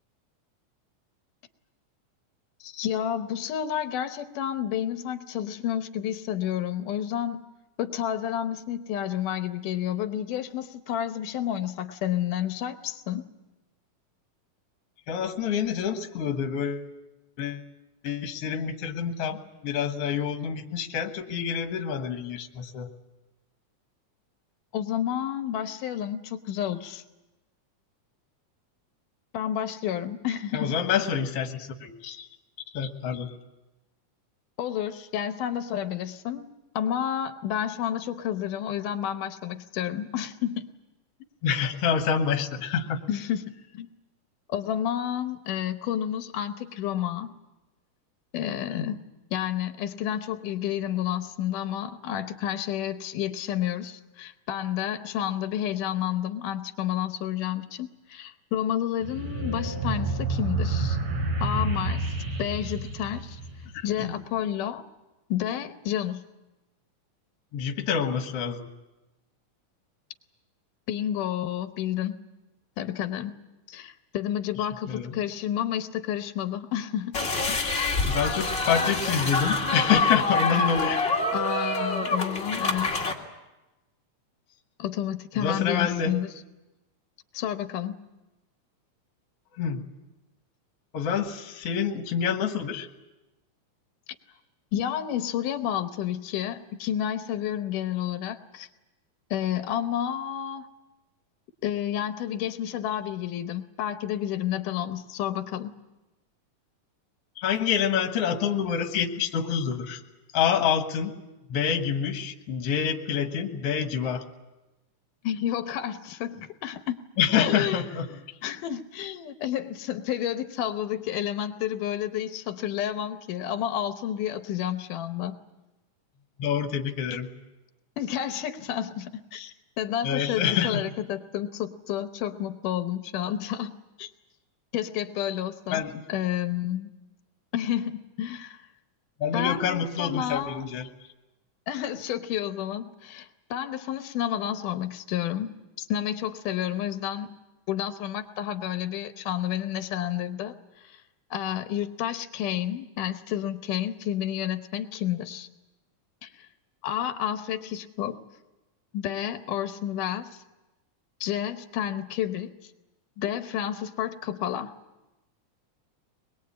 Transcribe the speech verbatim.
Ya bu sıralar gerçekten beynim sanki çalışmıyormuş gibi hissediyorum. O yüzden böyle tazelenmesine ihtiyacım var gibi geliyor. Böyle bilgi yarışması tarzı bir şey mi oynasak seninle? Müsait misin? Ya aslında benim de canım sıkılıyordu böyle işlerimi bitirdim tam biraz daha yoğunluğum bitmişken çok iyi gelebilir bana bilgi yarışması. O zaman başlayalım. Çok güzel olur. Ben başlıyorum. Tamam, o zaman ben sorayım istersen soruyu. Evet, pardon. Olur. Yani sen de sorabilirsin. Ama ben şu anda çok hazırım. O yüzden ben başlamak istiyorum. Tamam, sen başla. O zaman e, konumuz Antik Roma. E, Yani eskiden çok ilgiliydim buna aslında ama artık her şeye yetiş- yetişemiyoruz. Ben de şu anda bir heyecanlandım Antik Roma'dan soracağım için. Romalıların baş tanrısı kimdir? A. Mars, B. Jüpiter, C. Apollo, D. Janus. Jüpiter olması lazım. Bingo, bildin. Tebrik ederim. Dedim acaba Teşekkür kafası ederim. karışır mı ama işte karışmadı. Ben çok Spartaküs izledim. Ondan dolayı. Aa, o zaman evet. Otomatik O zaman hemen sıra bende. bilmişsindir. Sor bakalım. Hmm. O zaman senin kimyan nasıldır? Yani soruya bağlı tabii ki. Kimyayı seviyorum genel olarak. Ee, ama e, yani tabii geçmişte daha bilgiliydim. Belki de bilirim neden olmasın. Sor bakalım. Hangi elementin atom numarası yetmiş dokuzdur? A. Altın, B. Gümüş, C. Platin, D. Civa. Yok artık. Evet, periyodik tablodaki elementleri böyle de hiç hatırlayamam ki. Ama altın diye atacağım şu anda. Doğru, tebrik ederim. Gerçekten mi? Nedense Evet. sezgisel hareket ettim, tuttu. Çok mutlu oldum şu anda. Keşke hep böyle olsa. Ben Ee, ben de bir o kadar ben mutlu oldum sen sana gelince. çok iyi o zaman. Ben de sana sinemadan sormak istiyorum. Sinemayı çok seviyorum. O yüzden buradan sormak daha böyle bir şu anda beni neşelendirdi. Ee, Yurttaş Kane, yani Citizen Kane filminin yönetmeni kimdir? A. Alfred Hitchcock, B. Orson Welles, C. Stanley Kubrick, D. Francis Ford Coppola.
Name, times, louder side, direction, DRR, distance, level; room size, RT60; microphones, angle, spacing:
voice 1, 2.6-7.5 7.8-13.2 24.7-27.0 29.3-30.7 34.6-36.5 36.8-40.7 43.1-43.4 43.7-43.9 44.5-47.3 48.3-49.0 49.3-61.0 61.4-63.4 63.8-64.8 65.3-66.2 70.9-72.2 72.8-73.4 73.7-77.2 77.5-77.7 81.3-82.9 84.8-86.3 87.3-88.0 94.7-98.7 99.3-100.7 101.6-105.7 115.2-117.0 117.4-125.4 128.0-133.7 134.0-134.1 134.7-136.9 137.5-138.6 139.3-140.6 141.7-147.3 147.7-151.0 151.3-155.5 156.2-156.3 156.8-158.2 158.9-160.4 161.2-162.7 163.2-164.7, left 10 dB, 85° left, 9 dB, 2.5 m, -30 dB
voice 2, 15.1-16.9 17.4-17.6 18.0-19.4 19.6-22.9 30.5-32.3 32.7-33.3 41.4-43.0 48.7-48.9 64.0-64.1 67.5-68.7 74.9-75.2 78.1-81.0 85.3-86.1 89.6-89.8 90.9-92.9 107.4-110.0 110.3-111.1 111.5-114.2 117.2-118.1 126.4-127.3 130.0-130.8 135.7-136.0 139.2-140.9, left 7 dB, 55° left, 6 dB, 2.2 m, -27 dB
Space Flight Sound Effect, 59.0-64.0, right 3 dB, 65° right, 4.8 m, -29 dB
sound 1, 77.1-83.1, left 3 dB, 20° left, 1.8 m, -26 dB
24.0 x 21.5 x 8.6 m, 1.0 s
omnidirectional pair, 3.6 m